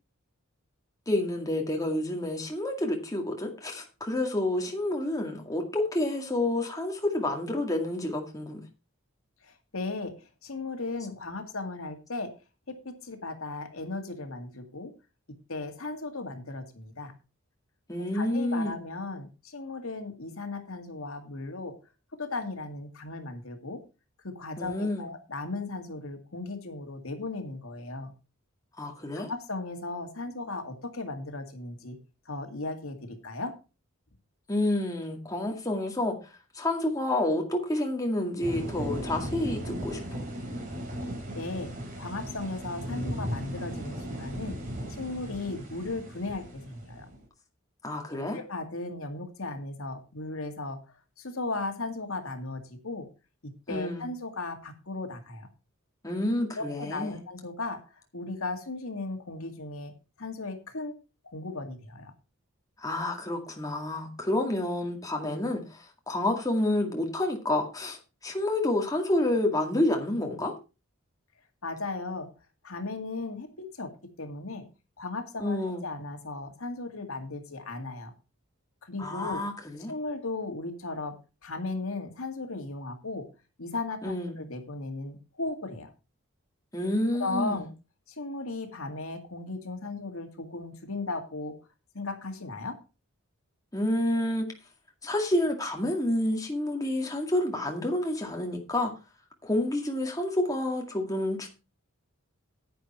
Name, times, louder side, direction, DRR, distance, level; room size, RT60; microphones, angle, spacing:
voice 1, 1.1-8.6 17.9-18.8 24.6-25.1 28.8-29.3 34.5-40.2 47.8-48.4 53.7-54.1 56.0-57.2 62.8-70.5 75.4-75.9 79.0-79.9 84.0-84.4 86.7-87.6 93.7-94.5 95.0-98.9 99.4-101.5, left 1 dB, 15° left, 1 dB, 2.1 m, -29 dB
voice 2, 9.4-12.3 12.7-14.9 15.5-17.1 18.1-21.7 22.2-23.8 24.2-28.1 29.1-32.0 32.3-33.5 41.3-41.7 42.0-44.6 44.9-47.1 48.3-50.8 51.2-53.1 53.4-55.5 56.5-57.8 58.1-59.9 60.2-60.9 61.2-62.1 71.6-72.3 72.6-73.9 74.2-74.6 75.0-78.1 78.8-79.4 79.9-81.2 81.4-83.3 83.6-85.9 87.2-87.7 88.1-91.5 91.9-92.8, left 3 dB, 75° left, 5 dB, 2.0 m, -36 dB
sound 1, 38.4-47.2, equal, 40° right, 3.6 m, -36 dB
10.0 x 9.2 x 4.3 m, 0.30 s
head